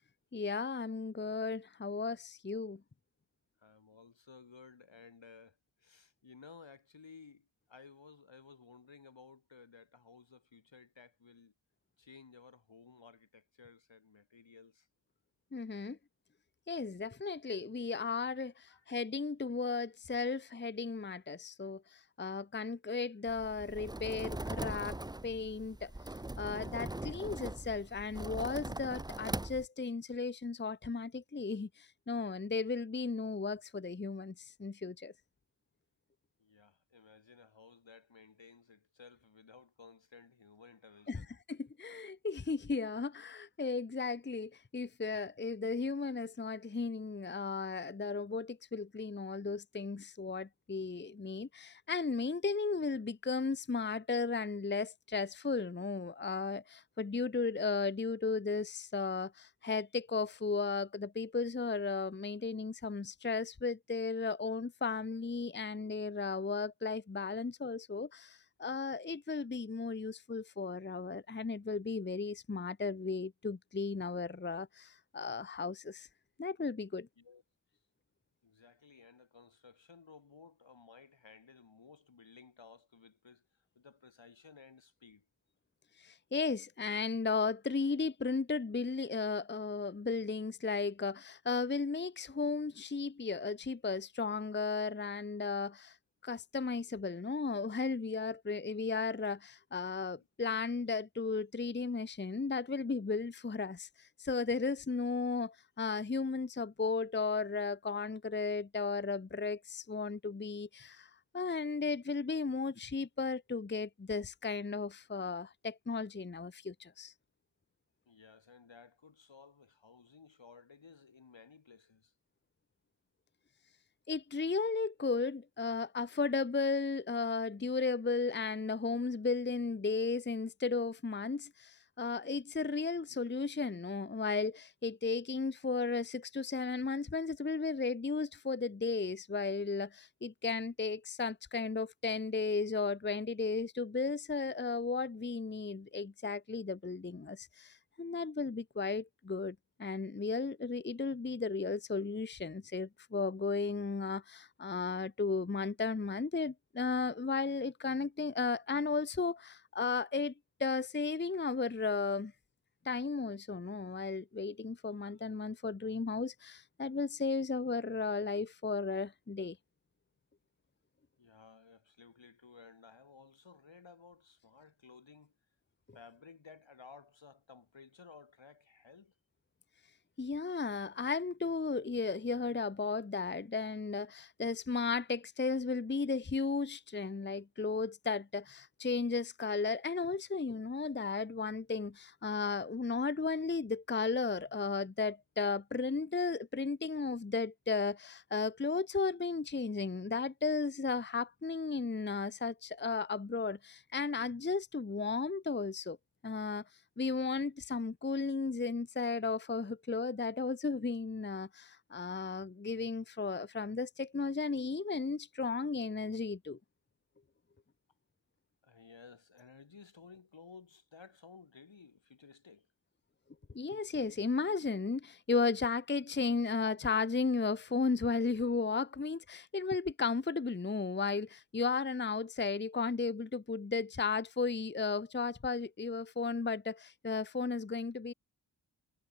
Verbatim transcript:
Yeah, I'm good. How was you? I'm also good, and uh, you know, actually, I was I was wondering about uh, that how the future tech will change our home architectures and materials. Mm-hmm. Yes, definitely. We are heading towards self-heading matters. So, uh, concrete the repair, crack, paint uh, that cleans itself, and walls that adjust the insulations automatically. No, and there will be no works for the humans in future. Yeah, imagine a house that maintains itself without constant human intervention. Yeah, exactly. If uh, if the human is not cleaning, uh, the robotics will clean all those things what we need, and maintaining will become smarter and less stressful. No, uh, but due to uh, due to this uh, hectic of work, the peoples are uh, maintaining some stress with their own family and their uh, work life balance also. Uh, it will be more useful for our, and it will be very smarter way to clean our uh, uh, houses. That will be good. Yes, exactly. And the construction robot uh, might handle most building tasks with pre- with the precision and speed. Yes, and uh, three D printed build, uh, uh, buildings like uh, uh, will makes homes cheaper, uh, cheaper, stronger, and uh, customizable. No, while we are pre- we are uh, uh, planned to three D machine that will be built for us. So there is no uh, human support or uh, concrete or uh, bricks want to be, and it will be more cheaper to get this kind of uh, technology in our futures. Yes, and that could solve housing shortages in many places. It really could. Uh, affordable, uh, durable, and homes built in days instead of months. Uh, it's a real solution. No, while it taking for uh, six to seven months, means it will be reduced for the days. While it can take such kind of ten days or twenty days to build uh, uh, what we need exactly the building us, and that will be quite good, and real re- it will be the real solutions if for going uh, uh, to month on month it uh, while it connecting uh, and also uh, it uh, saving our uh, time also, no, while waiting for month and month for dream house, that will save our uh, life for a day. Yeah, absolutely true. And I have also read about smart clothing fabric that adapts a temperature or track health. Yeah, I'm too he- heard about that, and uh, the smart textiles will be the huge trend, like clothes that uh, changes color, and also you know that one thing, uh, not only the color, uh, that uh, print printing of that uh, uh, clothes are being changing. That is uh, happening in uh, such uh, abroad, and adjust warmth also. Uh, we want some coolings inside of our clothes that also been uh, uh, giving for, from this technology, and even strong energy too. Uh, yes, energy storing clothes that sound really futuristic. Yes, yes. Imagine your jacket chain uh, charging your phones while you walk means it will be comfortable. No, while you are on outside, you can't able to put the charge for y- uh, charge for your phone, but uh, your phone is going to be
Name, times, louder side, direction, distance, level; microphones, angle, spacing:
voice 1, 0.3-2.8 15.5-16.0 16.7-25.0 25.2-25.9 26.4-35.1 41.1-76.1 76.4-77.1 86.0-96.0 96.2-117.1 124.1-160.3 160.6-162.3 162.8-169.6 180.2-206.0 206.2-206.6 207.0-216.6 223.5-238.1, left 4 dB, 25° left, 0.8 m, -35 dB
voice 2, 3.6-11.5 12.0-14.9 18.7-18.8 21.6-21.7 36.4-41.3 77.2-77.4 78.4-83.4 83.7-85.3 100.2-100.3 118.1-122.1 171.2-175.3 175.9-179.1 218.6-222.7, left 5 dB, 85° left, 6.1 m, -57 dB
sound 1, 23.3-29.7, right 1 dB, 10° right, 0.8 m, -41 dB
wide cardioid pair, 100°, 44 cm